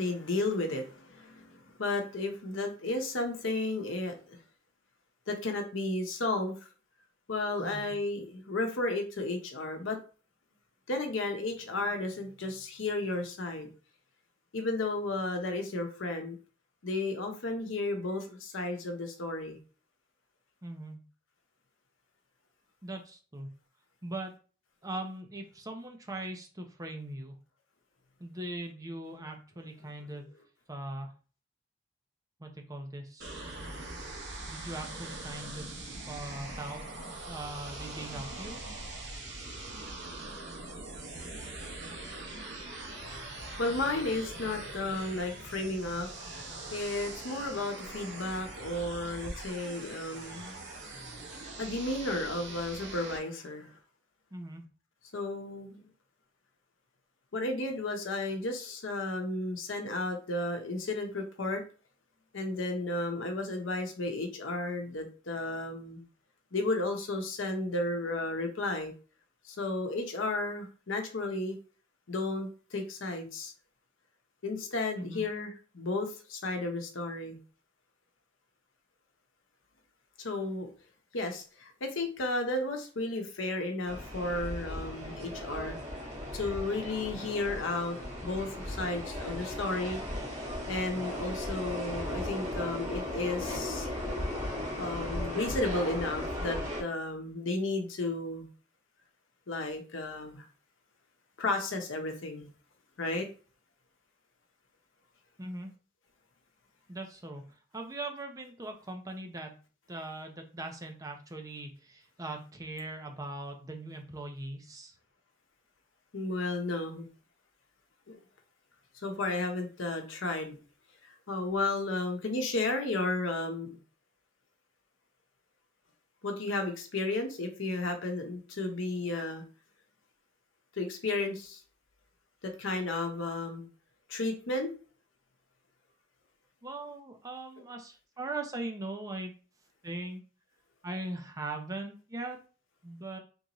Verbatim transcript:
they deal with it. But if that is something eh, that cannot be solved, well, I refer it to H R. But then again, H R doesn't just hear your side. Even though uh, that is your friend, they often hear both sides of the story. Mm-hmm. That's true. But um, if someone tries to frame you, did you actually kind of uh, what they call this? Did you actually kind of uh, doubt uh, did they help you? Well, mine is not um, like framing up. It's more about feedback or let's say um, a demeanor of a supervisor. Mm-hmm. So what I did was I just um, sent out the incident report, and then um, I was advised by H R that um, they would also send their uh, reply. So H R naturally don't take sides. Instead, Mm-hmm. hear both side of the story. So yes, I think uh, that was really fair enough for um, H R to really hear out both sides of the story, and also I think um, it is um, reasonable enough that um, they need to like uh, process everything, right? Mm-hmm. That's so. Have you ever been to a company that uh, that doesn't actually uh, care about the new employees? Well, no, so far I haven't uh, tried. Uh, well, um, can you share your um, what you have experienced if you happen to be uh, to experience that kind of um, treatment? Well, um, as far as I know, I think I haven't yet, but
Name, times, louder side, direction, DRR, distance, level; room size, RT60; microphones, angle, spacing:
voice 1, 0.0-4.4 5.3-6.5 7.3-10.0 10.9-13.7 14.5-16.4 16.8-19.6 42.9-50.7 51.3-53.8 55.1-55.9 57.3-61.6 62.3-66.0 66.5-68.9 69.4-71.6 72.1-73.5 74.4-77.4 80.2-80.7 81.1-85.8 86.3-90.0 90.7-93.9 94.8-98.5 99.5-100.5 101.4-102.5 103.0-103.3 116.1-117.1 118.1-118.2 119.0-120.6 121.0-123.8 126.2-129.4 130.8-131.6 132.4-133.7 134.1-134.7, left 2 dB, 80° left, 4 dB, 0.8 m, -33 dB
voice 2, 7.6-7.9 20.6-21.0 22.8-23.5 24.0-24.3 24.8-27.3 28.2-30.2 30.7-31.1 32.4-33.4 34.5-35.7 36.1-36.8 37.3-38.6 54.3-54.6 74.9-75.2 105.4-105.7 106.9-107.4 107.7-109.6 109.9-114.9 136.6-139.3 139.8-140.2 140.8-142.4 142.8-143.2, right 2 dB, 15° right, 3 dB, 0.6 m, -40 dB
sound 1, 33.2-53.2, right 2 dB, 60° right, 0.9 m, -42 dB
sound 2, 83.8-96.8, left 1 dB, 35° right, 1.7 m, -36 dB
3.8 x 2.6 x 2.9 m, 0.37 s
head